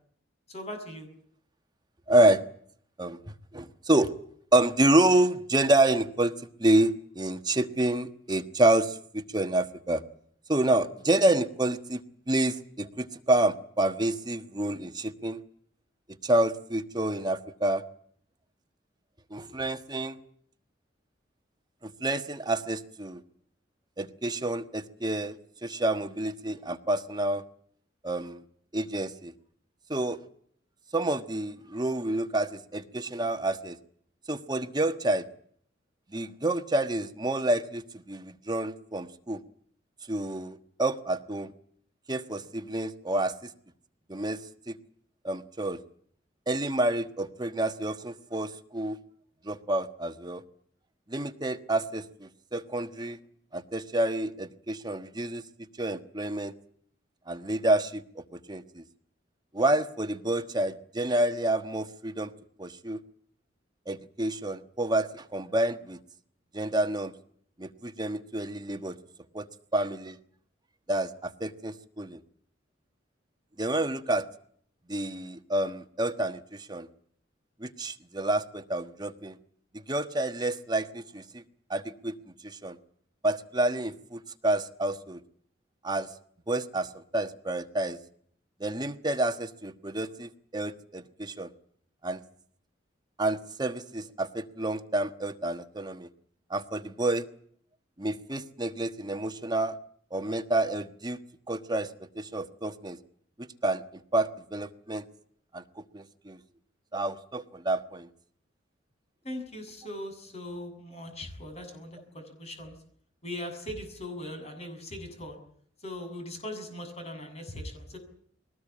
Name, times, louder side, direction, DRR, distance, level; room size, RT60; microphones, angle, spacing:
voice 1, 0.5-1.1 109.2-112.7 113.2-115.4 115.8-118.0, left 1 dB, 35° left, 6 dB, 7.3 m, -40 dB
voice 2, 2.1-2.4 3.0-3.2 3.5-4.1 4.5-6.3 6.6-10.0 10.5-12.0 12.3-15.4 16.2-17.8 19.3-20.2 21.8-23.2 24.0-25.3 25.6-27.4 28.0-28.4 28.7-29.3 29.9-30.2 30.9-33.8 34.3-35.2 36.1-39.4 40.1-41.5 42.1-43.3 44.1-44.4 44.7-44.8 45.2-45.8 46.5-49.0 49.4-50.4 51.1-53.2 53.5-55.4 55.8-56.5 57.3-58.8 59.5-62.3 62.6-63.0 63.9-66.0 66.5-67.1 67.6-68.9 69.3-69.5 69.7-70.2 70.9-72.2 73.6-74.2 74.9-76.9 77.6-79.4 79.9-81.4 81.7-82.1 82.4-82.8 83.2-85.2 85.8-86.1 86.5-88.0 88.6-91.5 92.0-92.2 93.2-96.1 96.5-97.3 98.0-99.8 100.1-101.2 101.5-101.9 102.2-103.0 103.6-103.8 104.1-105.0 105.5-105.6 105.9-106.4 106.9-108.1, right 1 dB, 20° right, 8 dB, 1.3 m, -28 dB
22.5 x 19.0 x 8.6 m, 0.62 s
head